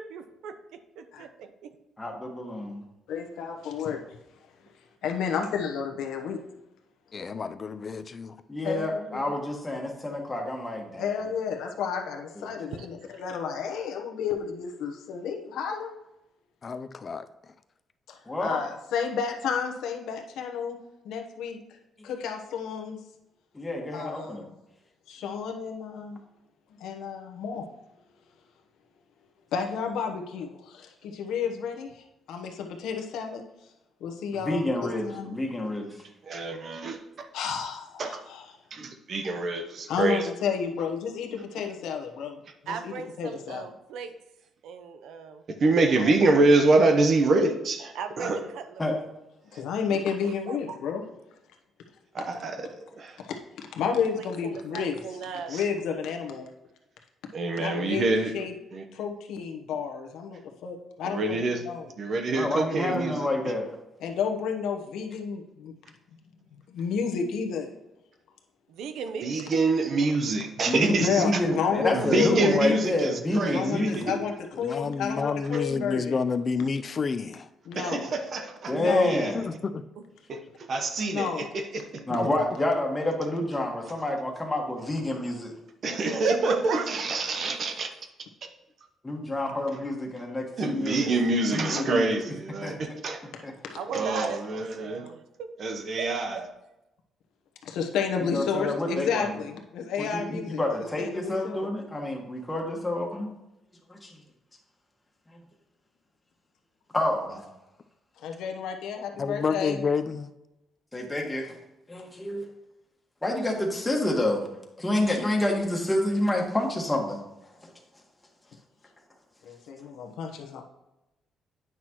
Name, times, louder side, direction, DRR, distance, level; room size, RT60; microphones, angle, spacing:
voice 1, 0.0-1.7 12.7-12.9 13.1-13.2 42.7-44.1 44.6-45.4 47.9-49.0 50.2-50.7 54.2-55.5 55.9-56.0 68.7-69.5 78.7-79.1 86.0-86.8 93.7-95.5 96.0-96.4, right 6 dB, 85° right, 9 dB, 0.7 m, -37 dB
voice 2, 2.0-2.8 8.5-11.3 12.4-12.5 18.2-18.6 23.5-24.4 34.4-35.9 48.8-49.0 62.3-63.7 70.7-74.2 78.7-79.4 82.1-85.5 89.0-91.1 91.5-92.1 92.6-92.8 93.4-93.5 98.2-99.3 100.1-103.3 103.9-104.1 106.9-107.4 110.9-111.6 111.9-112.4 113.2-114.5 114.8-117.2, left 1 dB, 15° left, 0 dB, 1.7 m, -28 dB
voice 3, 3.1-4.0 5.0-6.4 8.6-9.3 11.0-15.9 18.1-20.8 21.0-21.6 22.0-23.0 23.9-24.3 25.1-26.2 26.8-27.7 29.5-33.4 34.0-35.4 37.3-38.4 39.9-42.9 43.2-43.6 46.0-46.1 49.5-51.0 53.2-55.0 55.5-56.5 57.6-58.0 58.3-58.5 58.9-61.4 61.7-61.9 64.0-65.7 66.7-67.7 71.0-72.8 73.5-76.2 77.7-78.1 78.7-79.2 81.1-81.5 97.6-100.6 101.0-101.7 108.2-109.8 119.4-120.6, left 6 dB, 85° left, 3 dB, 1.0 m, -31 dB
voice 4, 7.1-8.4 16.6-17.2 74.5-77.5 79.3-79.8 82.1-82.3 109.2-110.3, left 5 dB, 40° left, 11 dB, 0.5 m, -29 dB
voice 5, 36.2-37.3 38.0-38.2 38.7-40.3 45.6-48.4 49.5-49.6 52.1-52.7 53.0-53.2 55.5-55.6 57.3-58.8 61.0-61.6 62.0-63.5 69.2-71.4 71.9-74.2 77.7-79.4 80.3-82.0 85.8-87.9 90.6-93.3 93.9-95.1 95.6-96.5, right 2 dB, 55° right, 5 dB, 0.9 m, -26 dB
9.3 x 6.0 x 3.0 m, 0.94 s
cardioid pair, 90°, 0 cm